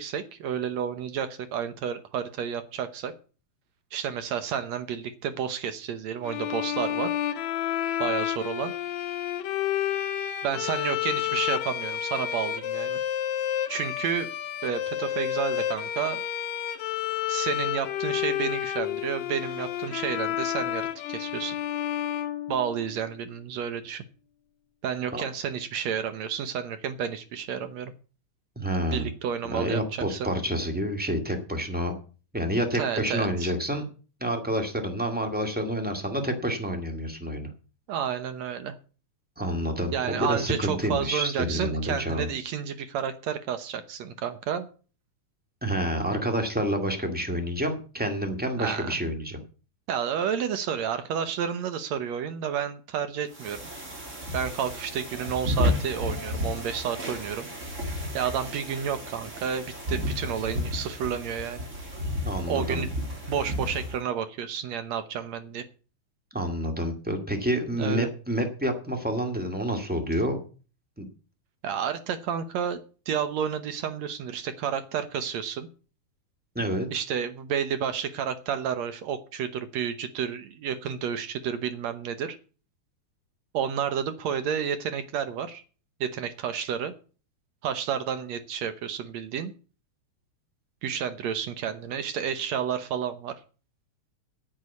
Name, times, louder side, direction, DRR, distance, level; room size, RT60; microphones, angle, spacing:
voice 1, 0.0-3.1 3.9-7.1 8.0-8.7 10.4-13.0 13.7-14.3 14.6-16.2 17.3-21.6 22.5-24.0 24.8-27.9 28.9-30.3 32.7-33.5 37.9-38.8 39.9-44.7 48.6-49.1 49.9-53.7 54.3-57.5 58.1-61.7 62.5-63.0 63.3-65.6 67.8-68.1 71.6-72.8 73.1-75.7 76.9-82.4 83.5-85.6 86.0-86.9 87.6-89.5 90.8-93.4, right 8 dB, 65° right, 11 dB, 1.9 m, -31 dB
sound 1, 6.2-23.1, left 12 dB, 70° left, 2.0 m, -30 dB
voice 2, 28.5-29.1 29.5-31.9 32.3-33.8 34.2-37.5 39.4-42.3 45.6-49.4 62.2-62.8 66.3-70.4 71.0-71.1 76.5-76.9, equal, 5° right, 4 dB, 1.1 m, -28 dB
sound 2, 53.3-64.0, left 1 dB, 25° right, 2.8 m, -32 dB
9.5 x 8.3 x 8.3 m, 0.38 s
omnidirectional pair, 3.8 m